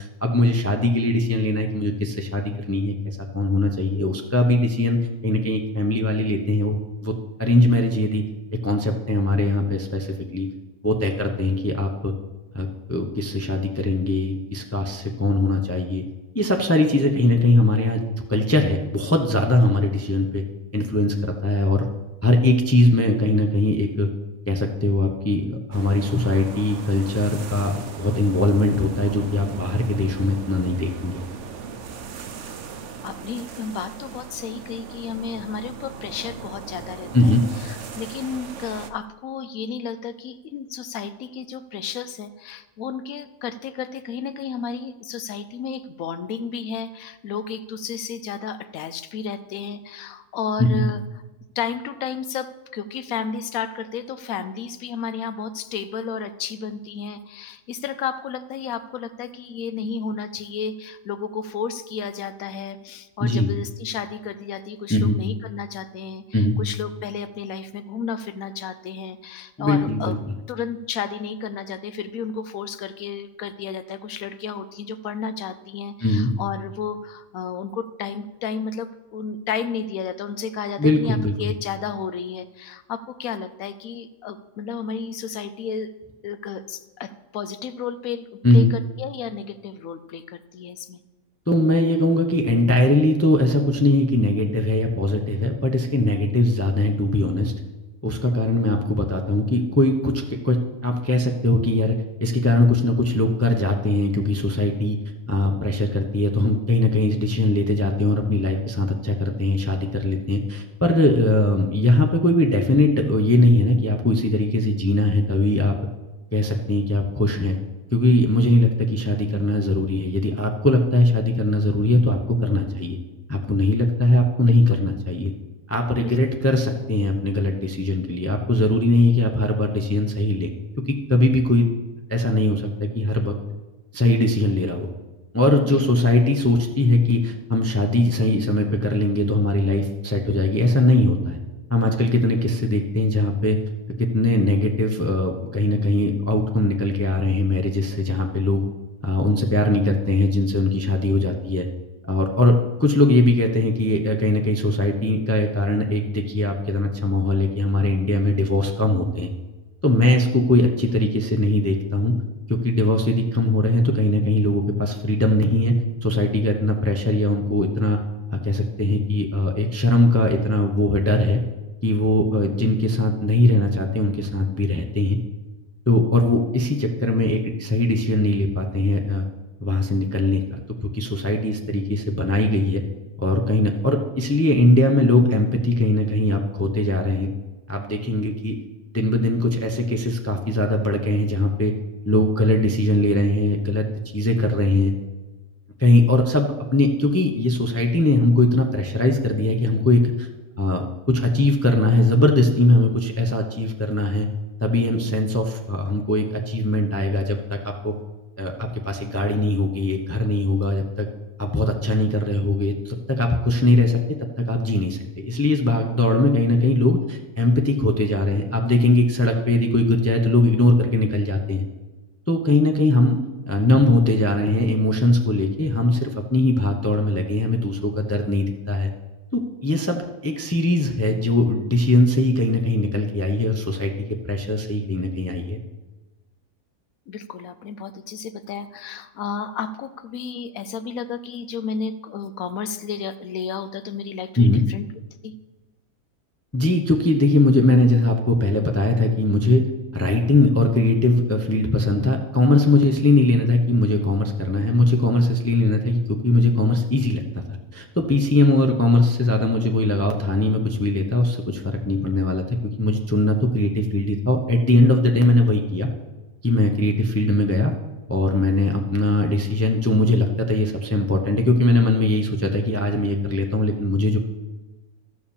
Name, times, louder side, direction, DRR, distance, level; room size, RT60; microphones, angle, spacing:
voice 1, 0.0-6.8 7.0-7.1 7.4-8.2 8.6-10.5 10.8-12.1 12.5-16.1 16.3-18.0 18.3-20.4 20.7-21.9 22.2-24.1 24.5-27.7 28.0-31.2 37.1-37.5 50.6-50.8 63.2-63.5 64.9-65.2 66.3-66.6 69.6-70.2 76.0-76.3 80.8-81.3 88.4-88.7 91.5-97.5 98.0-105.0 105.3-115.8 116.3-117.6 117.9-123.0 123.3-125.3 125.7-130.5 130.9-131.7 132.1-133.4 133.9-134.9 135.3-141.4 141.7-143.6 144.0-148.7 149.0-151.7 152.1-159.3 159.8-162.1 162.5-168.0 168.3-171.4 171.8-175.2 175.9-179.3 179.6-182.8 183.2-187.3 187.7-188.6 188.9-191.7 192.1-193.9 194.1-194.9 195.8-200.3 200.6-204.3 204.6-207.9 208.4-211.1 211.4-214.2 214.5-221.6 222.3-223.2 223.5-228.9 229.3-235.6 244.4-244.6 246.5-265.9 266.4-267.7 268.1-274.2, left 2 dB, 25° left, 3 dB, 0.3 m, -20 dB
sound 1, 25.7-38.9, right 5 dB, 60° right, 0.9 m, -37 dB
voice 2, 33.0-51.0 51.6-70.2 70.5-85.9 86.2-88.2 88.5-91.0 124.5-124.8 126.0-126.2 135.6-135.8 237.1-244.9 245.2-245.3, left 6 dB, 75° left, 13 dB, 1.0 m, -32 dB
13.0 x 4.7 x 7.0 m, 1.2 s
omnidirectional pair, 1.6 m